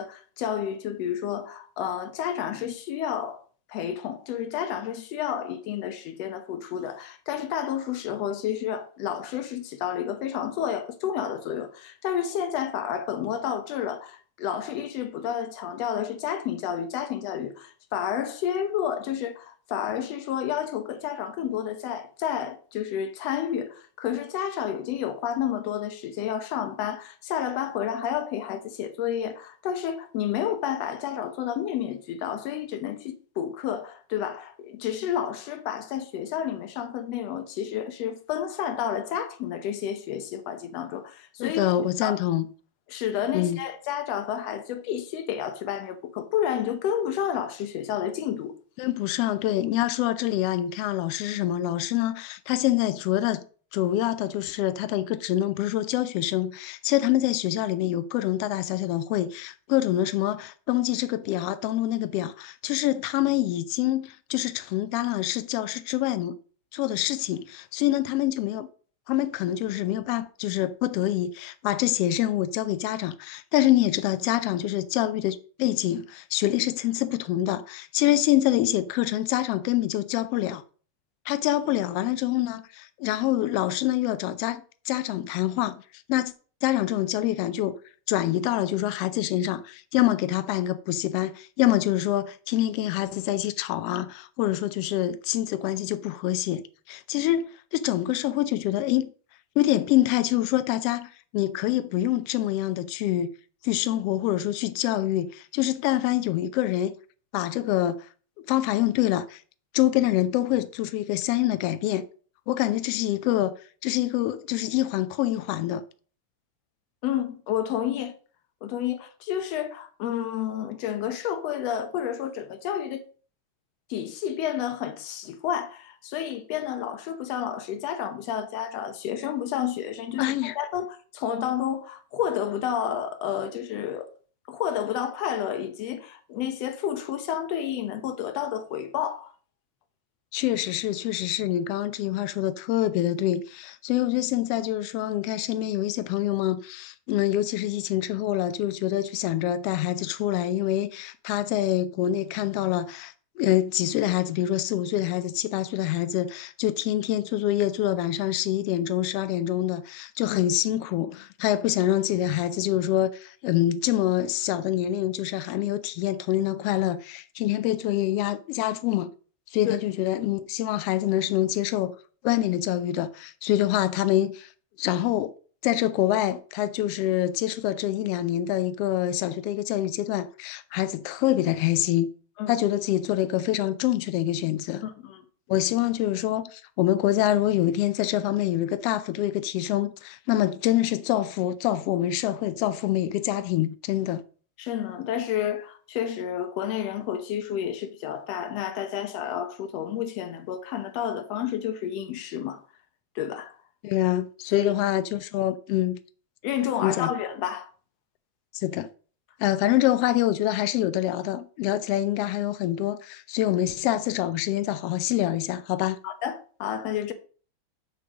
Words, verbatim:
教育，就比如说，呃，家长是需要陪同，就是家长是需要一定的时间的付出的，但是大多数时候，其实老师是起到了一个非常作用重要的作用，但是现在反而本末倒置了。老师一直不断的强调的是家庭教育，家庭教育反而削弱，就是反而是说要求各家长更多的在在就是参与。可是家长已经有花那么多的时间要上班，下了班回来还要陪孩子写作业，但是你没有办法家长做到面面俱到，所以只能去补课，对吧？只是老师把在学校里面上课的内容其实是分散到了家庭的这些学习环境当中，所以是的，我赞同。使得那些嗯。家长和孩子就必须得要去外面补课，不然你就跟不上老师学校的进度。跟不上，对，你要说到这里啊，你看啊老师是什么？老师呢，他现在主要的主要的就是他的一个职能，不是说教学生，其实他们在学校里面有各种大大小小的会，各种的什么登记这个表啊，登录那个表，就是他们已经就是承担了是教师之外能做的事情，所以呢，他们就没有。他们可能就是没有办法，就是不得已把这些任务交给家长，但是你也知道，家长就是教育的背景、学历是参差不同的。其实现在的一些课程，家长根本就教不了，他教不了，完了之后呢，然后老师呢又要找家家长谈话，那家长这种焦虑感就转移到了，就是说孩子身上，要么给他办一个补习班，要么就是说天天跟孩子在一起吵啊，或者说就是亲子关系就不和谐。其实这整个社会就觉得，诶，有点病态，就是说大家你可以不用这么样的去去生活，或者说去教育，就是但凡有一个人把这个方法用对了，周边的人都会做出一个相应的改变。我感觉这是一个这是一个就是一环扣一环的。嗯，我同意，我同意，这就是嗯，整个社会的或者说整个教育的体系变得很奇怪，所以变得老师不像老师，家长不像家长，学生不像学生，就是大家哎呀，都从当中获得不到呃，就是获得不到快乐，以及那些付出相对应能够得到的回报。确实是，确实是，你刚刚这句话说的特别的对。所以我觉得现在就是说，你看身边有一些朋友嘛，嗯，尤其是疫情之后了，就觉得就想着带孩子出来，因为他在国内看到了，呃，几岁的孩子，比如说四五岁的孩子、七八岁的孩子，就天天做作业做到晚上十一点钟、十二点钟的，就很辛苦。他也不想让自己的孩子就是说，嗯，这么小的年龄，就是还没有体验童年的快乐，天天被作业压压住嘛。所以他对。就觉得，嗯，希望孩子呢是能接受外面的教育的。所以的话，他们然后在这国外，他就是接触的这一两年的一个小学的一个教育阶段，孩子特别的开心，他觉嗯得自己做了一个非常正确的一个选择。嗯嗯。我希望就是说，我们国家如果有一天在这方面有一个大幅度一个提升，那么真的是造福造福我们社会，造福每一个家庭，真的。是呢，但是确实国内人口基数也是比较大，那大家想要出头，目前能够看得到的方式就是应试嘛，对吧？对呀，所以的话就说，嗯，任重而道你讲。远吧。是的，呃，反正这个话题我觉得还是有的聊的，聊起来应该还有很多，所以我们下次找个时间再好好细聊一下，好吧？好，那就这。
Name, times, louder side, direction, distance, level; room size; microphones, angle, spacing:
voice 1, 0.0-3.4 3.7-41.6 42.0-42.2 42.9-48.5 117.0-118.1 118.6-123.0 123.9-130.9 131.1-134.1 134.5-139.3 160.3-160.4 169.6-169.8 182.4-182.5 184.8-185.2 194.6-202.6 203.1-203.5 204.5-204.7 206.4-207.7 216.0-217.1, left 10 dB, 70° left, 1.8 m, -30 dB
voice 2, 41.4-42.5 43.3-43.6 48.8-53.4 53.7-66.4 66.7-68.7 69.1-80.6 81.3-85.8 86.1-86.3 86.6-87.7 88.1-96.6 96.9-99.1 99.6-103.3 103.6-107.0 107.3-108.1 108.5-109.4 109.7-112.1 112.5-113.5 113.8-115.8 130.2-130.6 140.3-169.1 169.5-172.0 172.2-174.5 174.8-175.3 175.6-182.1 182.5-184.8 185.5-194.2 203.8-206.0 206.8-207.1 208.5-208.9 209.4-216.0, left 14 dB, 85° left, 1.3 m, -25 dB
6.8 x 4.9 x 6.2 m
omnidirectional pair, 3.3 m